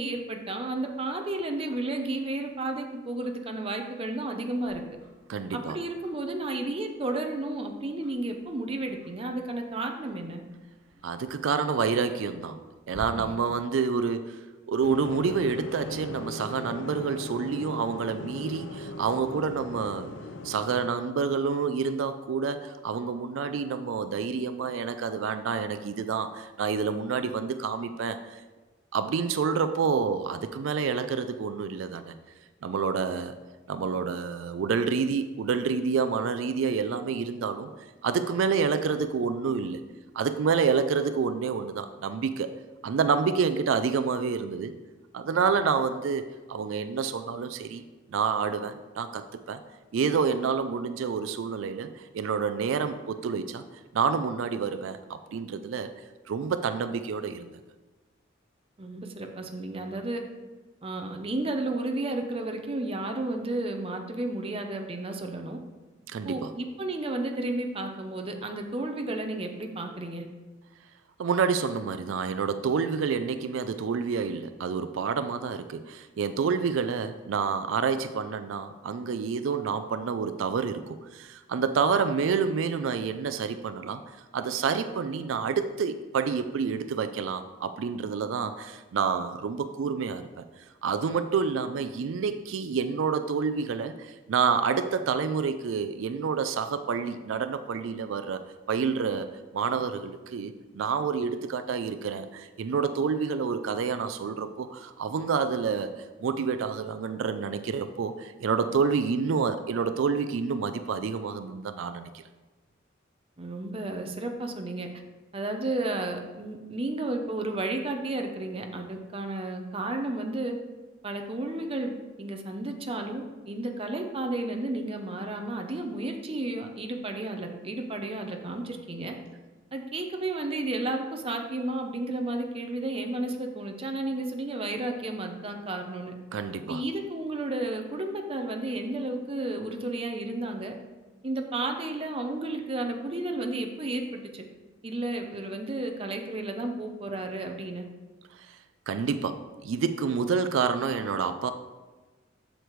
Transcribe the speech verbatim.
ஏற்பட்டா, அந்த பாதையிலேருந்தே விலகி வேறு பாதைக்கு போகுறதுக்கான வாய்ப்புகள் தான் அதிகமா இருக்கு. கண்டிப்பா. அப்படி இருக்கும்போது, நான் இதையே தொடரணும் அப்படின்னு நீங்க எப்போ முடிவெடுத்தீங்க? அதுக்கான காரணம் என்ன? அதுக்கு காரணம் வைராக்கியம் தான். ஏன்னா நம்ம வந்து ஒரு ஒரு ஒரு முடிவ எடுத்தாச்சு. நம்ம சக நண்பர்கள் சொல்லியும் அவங்கள மீறி, அவங்க கூட நம்ம சக நண்பர்களும் இருந்தா கூட, அவங்க முன்னாடி நம்ம தைரியமா எனக்கு அது வேண்டாம், எனக்கு இதுதான், நான் இதில முன்னாடி வந்து காமிப்பேன். அப்படின்னு சொல்றப்போ, அதுக்கு மேல இழக்கிறதுக்கு ஒண்ணும் இல்ல தானே! நம்மளோட நம்மளோட உடல் ரீதி உடல் ரீதியா, மன ரீதியா எல்லாமே இருந்தாலும், அதுக்கு மேல இழக்கிறதுக்கு ஒண்ணும் இல்ல. அதுக்கு மேல இழக்கிறதுக்கு ஒண்ணே ஒண்ணு தான், நம்பிக்கை. அந்த நம்பிக்கை என்கிட்ட அதிகமாவே இருந்தது. அதனால நான் வந்து அவங்க என்ன சொன்னாலும் சரி, நான் ஆடுவேன், நான் கத்துப்பேன். ஏதோ என்னால முடிஞ்ச ஒரு சூழ்நிலையில, என்னோட நேரம் ஒத்துழைச்சா, நானும் முன்னாடி வருவேன். அப்படின்றதுல ரொம்ப தன்னம்பிக்கையோட இருந்தேங்க. ரொம்ப சிறப்பா சொன்னீங்க. அதாவது ஆ நீங்க அதில உறுதியா இருக்கிற வரைக்கும் யாரும் வந்து மாத்தவே முடியாது அப்படின்னு தான் சொல்லணும். இப்போ கண்டிப்பா. இப்போ நீங்க வந்து திரும்பி பார்க்கும்போது, அந்த தோல்விகள நீங்க எப்படி பார்க்குறீங்க? முன்னாடி சொன்ன மாரி தான். என்னோட தோல்விகள் என்னைக்குமே அது தோல்வியா இல்ல. அது ஒரு பாடமா தான் இருக்கு. என் தோல்விகள நான் ஆராய்ச்சி பண்ணேன்னா, அங்க ஏதோ நான் பண்ண ஒரு தவறு இருக்கும். அந்த தவற மேலும் மேலும் நான் என்ன சரி பண்ணலாம்? அத சரி பண்ணி நான் அடுத்த படி எப்படி எடுத்து வைக்கலாம்? அப்படின்றதுல தான் நான் ரொம்ப கூர்மையா இருப்பேன். அது மட்டும் இல்லாம, இன்னைக்கு என்னோட தோல்விகள நான் அடுத்த தலைமுறைக்கு என்னோட சக பள்ளி நடனப் பள்ளியில வர்ற பயில்ற மாணவர்களுக்கு நான் ஒரு எடுத்துக்காட்டா இருக்கிறேன். என்னோட தோல்விகள ஒரு கதையா நான் சொல்றப்போ, அவங்க அதில மோட்டிவேட் ஆகுறாங்கன்ற நெனைக்கிறப்போ, என்னோட தோல்வி இன்னும் என்னோட தோல்விக்கு இன்னும் மதிப்பு அதிகமாகுதுன்னு தான் நான் நெனைக்கிறேன். ரொம்ப சிறப்பா சொன்னீங்க. அதாவது ம் நீங்க இப்போ ஒரு வழிகாட்டியா இருக்கிறீங்க. அதுக்கான காரணம் வந்து பல தோல்விகள் நீங்க சந்திச்சாலும், இந்த கலை பாதையிலேருந்து நீங்க மாறாம அதிக முயற்சியையும், ஈடுபடையும் அதில ஈடுபாடையும் அதில காமிச்சிருக்கீங்க. அது கேட்கவே வந்து இது எல்லாருக்கும் சாத்தியமா? அப்படிங்கிற மாரி கேள்வி தான் என் மனசுல தோணுச்சு. ஆனா நீங்க சொன்னீங்க வைராக்கியம் அதுதான் காரணம்னு. இப்ப கண்டிப்பா. இதுக்கு உங்களோட குடும்பத்தார் வந்து எந்த அளவுக்கு உறுதுணையா இருந்தாங்க? இந்த பாதையில அவங்களுக்கு அந்த புரிதல் வந்து எப்ப ஏற்பட்டுச்சு? இல்ல இவரு வந்து கலைத்துறையில தான் போப்போறாரு அப்படின்னு. கண்டிப்பா. இதுக்கு முதல் காரணம் என்னோட அப்பா.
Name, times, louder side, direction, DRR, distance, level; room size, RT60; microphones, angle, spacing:
voice 1, 0.0-4.8 5.5-10.4 13.1-13.3 58.8-60.2 60.8-65.6 66.2-70.3 113.4-114.9 115.3-120.5 121.0-121.9 122.2-129.1 129.7-136.1 136.7-140.7 141.2-144.4 144.8-147.9, right 2 dB, 30° right, 4 dB, 0.6 m, -32 dB
Tick-tock, 4.7-13.0, equal, 30° left, 2.6 m, -61 dB
voice 2, 5.3-5.8 11.0-12.6 12.9-14.4 14.7-20.1 20.4-28.4 28.9-32.1 32.6-33.3 33.7-37.7 38.0-39.8 40.1-42.5 42.8-44.7 45.1-47.8 48.1-49.6 49.9-53.6 53.9-55.9 56.3-57.5 66.1-66.5 71.2-84.0 84.3-90.4 90.8-99.3 99.5-105.9 106.2-112.2 136.3-136.8 148.3-148.6 148.9-151.5, right 5 dB, 85° right, 10 dB, 0.4 m, -28 dB
Car starts and drives off, 14.8-20.9, left 2 dB, 65° left, 0.5 m, -39 dB
7.7 x 6.5 x 3.1 m, 1.2 s
head